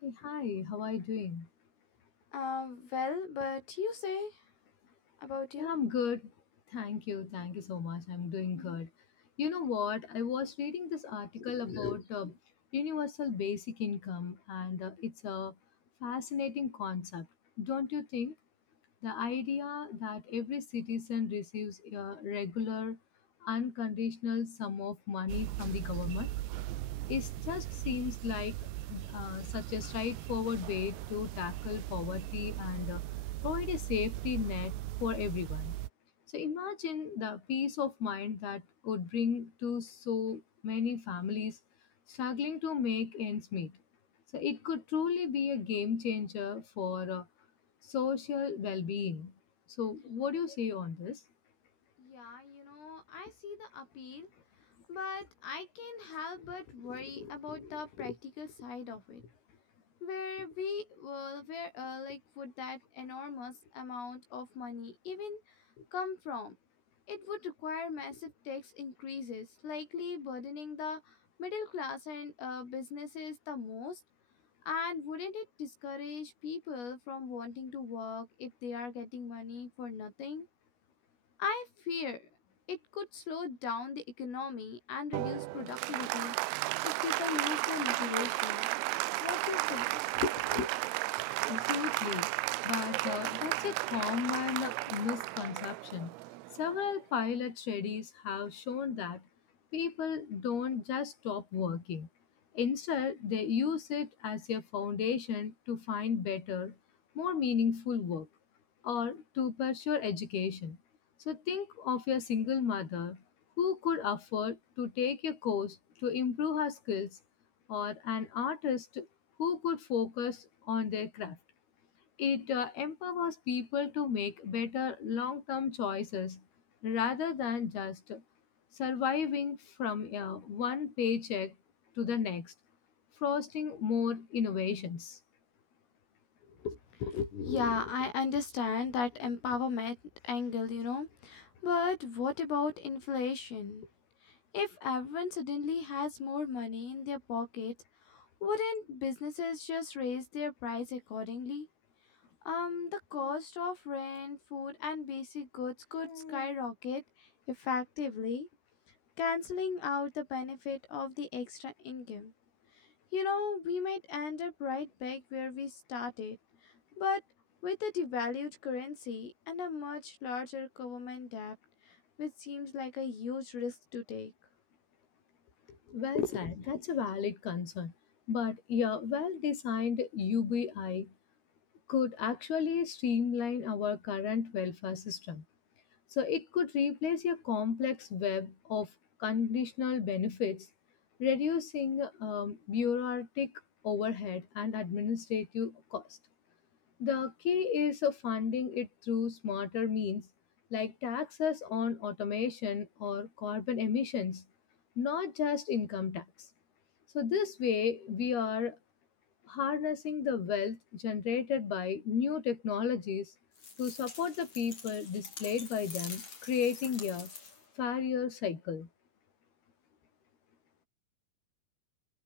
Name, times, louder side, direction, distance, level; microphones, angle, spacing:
voice 1, 0.0-1.5 5.6-6.3 6.7-8.9 9.4-12.3 12.7-15.5 16.0-17.3 17.6-18.3 19.0-23.0 23.4-26.3 27.1-28.6 28.9-33.0 33.4-35.7 36.3-41.6 42.1-43.7 44.3-47.3 47.9-49.3 49.8-51.2 91.5-92.3 92.6-96.1 96.6-99.2 99.7-102.1 102.5-106.8 107.2-108.3 108.8-110.8 111.3-113.2 113.6-117.2 117.7-119.1 119.4-121.4 122.2-126.4 126.8-128.2 128.8-131.6 132.0-132.5 133.2-135.2 175.9-177.9 178.3-181.1 181.9-185.4 186.2-188.9 189.2-190.7 191.2-193.5 193.8-196.0 197.0-200.3 200.7-204.4 205.0-206.3 207.1-208.8 209.5-213.3 213.8-217.3 217.8-218.9, left 7 dB, 50° left, 6.1 m, -33 dB
voice 2, 2.3-4.4 5.2-5.7 8.6-8.8 11.4-12.3 52.0-54.3 54.9-59.3 60.0-65.4 65.8-66.5 67.1-71.0 71.4-74.0 74.7-80.5 81.4-82.2 82.7-88.7 89.2-90.8 136.6-140.0 140.2-143.9 144.2-147.7 148.1-151.7 152.5-158.5 159.2-162.3 163.1-166.4 166.6-167.2 167.6-171.6 171.9-174.3 175.7-176.7, left 5 dB, 70° left, 8.5 m, -37 dB
sound 1, 25.3-35.9, right 15 dB, 70° right, 2.9 m, -39 dB
Applause, 85.1-97.0, right 19 dB, 85° right, 3.5 m, -34 dB
sound 2, 213.6-217.8, left 5 dB, 35° left, 5.9 m, -46 dB
omnidirectional pair, 6.0 m